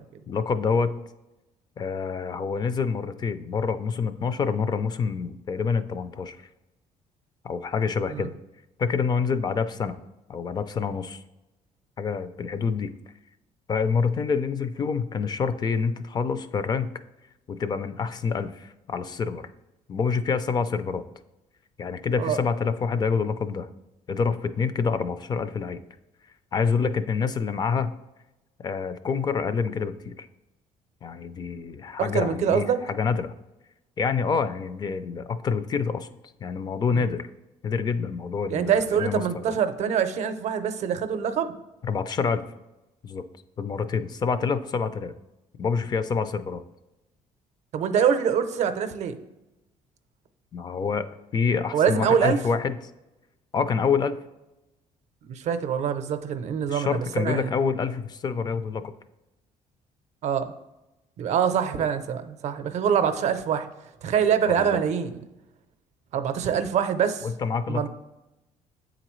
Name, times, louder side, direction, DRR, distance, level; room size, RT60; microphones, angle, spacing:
voice 1, 0.3-0.9 1.8-6.4 7.4-8.3 8.8-10.0 10.3-11.2 12.0-12.9 13.7-16.9 17.5-19.4 19.9-21.0 21.8-23.7 24.1-25.8 26.5-27.9 28.6-30.3 31.0-33.3 34.0-36.1 36.4-37.3 37.6-39.5 41.9-42.4 43.0-43.2 43.6-45.1 45.6-46.6 50.5-51.1 51.3-52.8 53.5-54.2 56.7-58.8 61.8-61.9 64.4-64.8 67.2-67.9, left 5 dB, 30° left, 12 dB, 0.4 m, -27 dB
voice 2, 32.0-32.8 36.9-37.0 38.5-41.5 47.7-49.2 51.7-52.4 55.3-57.5 60.2-60.5 61.2-63.7 64.0-65.2 66.1-67.3 67.7-67.9, right 7 dB, 60° right, 10 dB, 0.5 m, -24 dB
8.6 x 3.9 x 3.0 m, 0.98 s
cardioid pair, 125°, 13 cm